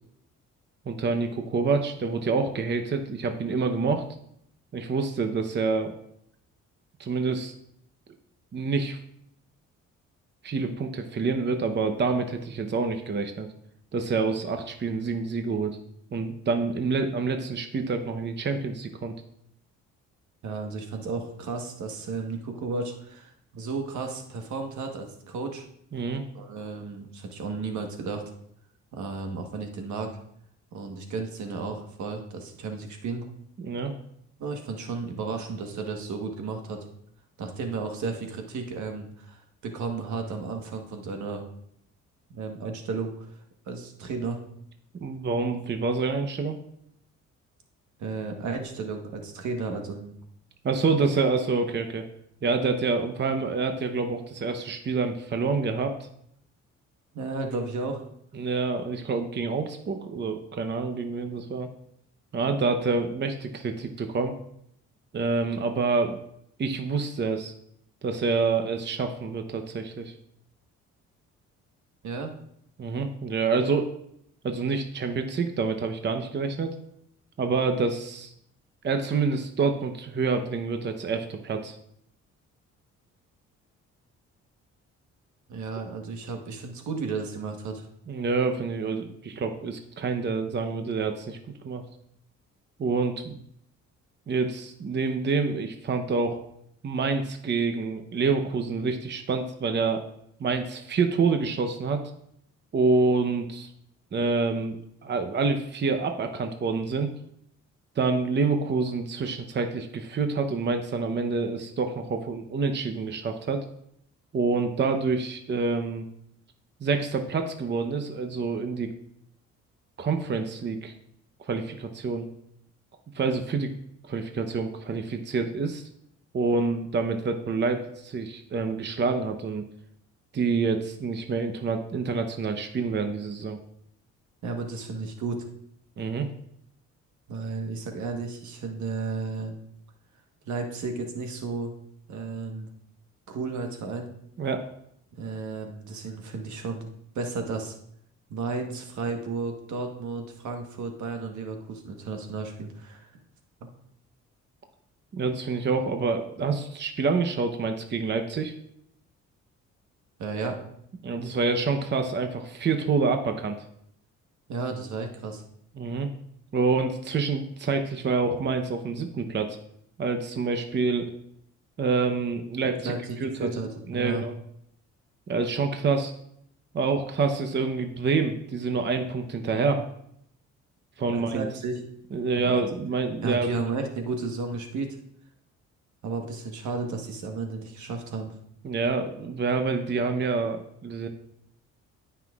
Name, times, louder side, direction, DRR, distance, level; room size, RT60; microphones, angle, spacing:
voice 1, 0.9-4.0 4.7-5.9 7.0-7.5 8.5-9.0 10.4-13.5 13.9-15.8 16.1-19.1 25.9-26.2 33.6-33.9 45.0-46.6 50.6-52.1 52.4-56.1 58.3-61.7 62.3-64.3 65.1-66.2 66.6-67.5 68.0-70.1 72.8-73.9 74.4-76.7 77.4-78.3 78.8-81.8 88.1-91.4 91.6-91.8 92.8-93.4 94.3-96.4 96.8-100.0 100.4-102.0 102.7-103.7 104.1-107.1 108.0-113.6 114.3-116.1 116.8-118.9 120.0-120.9 121.5-122.3 123.1-123.7 124.1-125.8 126.3-129.6 130.3-133.6 136.0-136.3 144.4-144.6 155.1-158.5 161.0-163.6 165.8-166.1 166.5-169.6 170.0-171.1 171.8-172.9 173.2-173.5 173.9-174.3 175.3-176.1 176.7-179.8 181.0-181.5 182.1-183.5 188.6-191.1, right 4 dB, 35° right, 6 dB, 0.8 m, -27 dB
voice 2, 20.4-25.6 26.3-28.2 28.9-30.1 30.7-33.3 34.4-36.8 37.4-41.5 42.3-43.1 43.7-44.4 48.0-50.1 57.1-58.0 72.0-72.3 85.5-87.9 134.4-135.5 137.3-139.6 140.5-141.7 142.1-142.7 143.3-144.1 145.1-146.9 147.1-147.7 148.3-153.1 153.6-153.7 160.2-160.6 164.5-165.4 172.8-174.2 181.1-181.8 182.4-182.7 183.2-185.0 186.0-188.3, right 4 dB, 70° right, 4 dB, 1.3 m, -33 dB
16.5 x 5.8 x 2.4 m, 0.72 s
cardioid pair, 90°, 30 cm